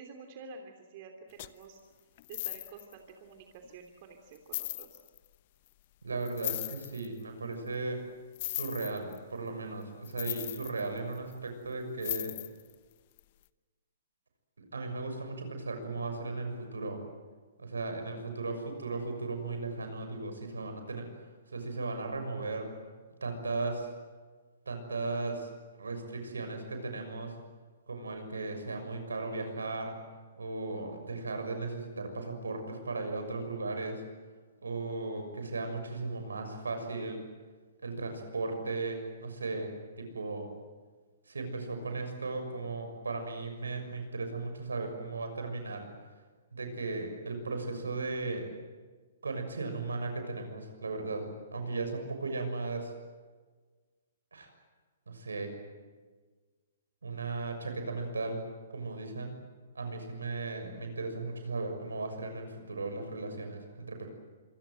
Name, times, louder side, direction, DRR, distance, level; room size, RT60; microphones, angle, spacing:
voice 1, 0.0-1.8 2.3-4.9, right 4 dB, 45° right, 4 dB, 3.2 m, -49 dB
sound 1, 1.4-1.6 2.2-2.9 3.7-3.8 4.4-5.2 6.2-7.1 8.4-9.2 10.0-11.3 12.0-12.7 13.2-13.3, left 17 dB, 45° left, 0.9 m, -37 dB
voice 2, 6.0-8.0 8.5-12.3 14.6-17.0 17.6-21.1 21.5-22.7 23.2-23.9 24.7-25.5 25.8-27.4 27.9-30.0 30.4-34.0 34.6-37.2 37.8-39.7 40.0-40.5 41.3-45.9 46.5-48.4 49.2-52.9 54.3-54.5 55.1-55.5 57.0-58.4 58.7-59.3 59.7-64.1, right 3 dB, 85° right, 6 dB, 6.5 m, -36 dB
27.0 x 24.0 x 7.8 m, 1.4 s
hypercardioid pair, 125°, 0 cm